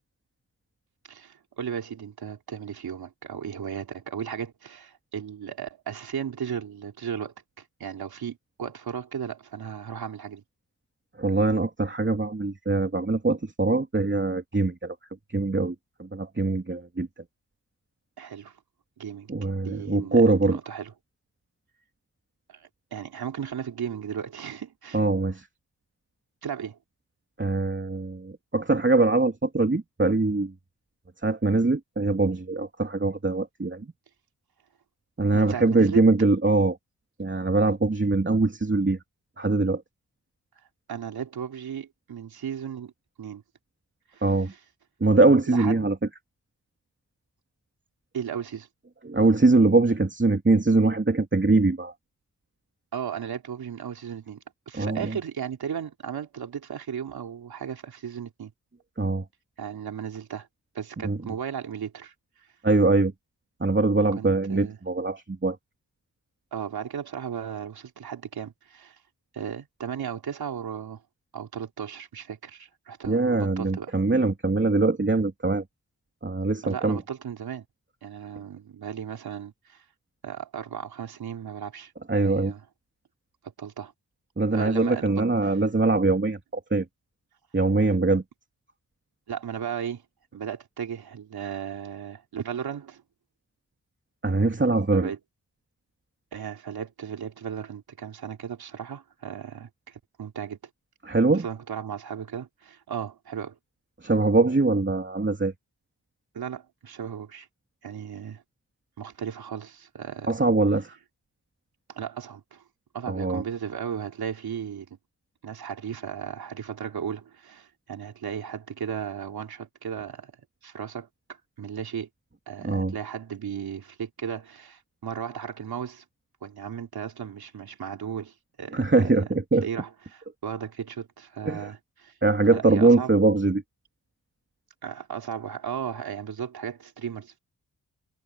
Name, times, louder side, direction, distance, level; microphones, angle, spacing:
voice 1, 1.1-10.4 18.2-18.6 19.0-20.9 22.5-25.0 26.4-26.8 35.3-36.0 40.9-42.9 43.2-43.4 44.1-44.6 45.5-45.9 48.1-48.7 52.9-54.4 54.7-58.5 59.6-60.5 60.7-62.1 64.2-64.8 66.5-69.0 69.3-71.0 71.3-73.9 76.6-77.7 78.0-79.8 80.2-81.9 82.2-82.6 83.6-83.9 84.5-85.6 87.9-88.0 89.3-90.0 90.3-93.0 94.9-95.2 96.3-100.6 101.3-103.6 106.3-107.5 107.8-108.4 109.0-110.4 111.9-112.6 112.9-115.0 115.4-120.3 120.6-122.1 122.5-126.0 126.4-129.2 129.6-132.1 132.5-133.2 134.8-137.4, right 8 dB, 85° right, 3.7 m, -35 dB
voice 2, 11.2-14.9 15.3-17.1 19.3-20.6 24.9-25.5 27.4-30.5 31.2-33.8 35.2-36.8 37.2-39.0 39.4-39.8 44.2-44.5 45.0-45.9 49.0-51.9 54.7-55.2 59.0-59.2 61.0-61.2 62.6-63.1 63.6-65.6 73.1-75.6 76.2-77.0 82.1-82.5 84.4-86.8 87.5-88.2 94.2-95.1 101.0-101.5 104.0-105.5 110.3-111.0 113.1-113.4 122.6-122.9 128.7-129.7 131.5-131.7 132.2-133.6, right 3 dB, 30° right, 3.2 m, -22 dB
cardioid pair, 50°, 36 cm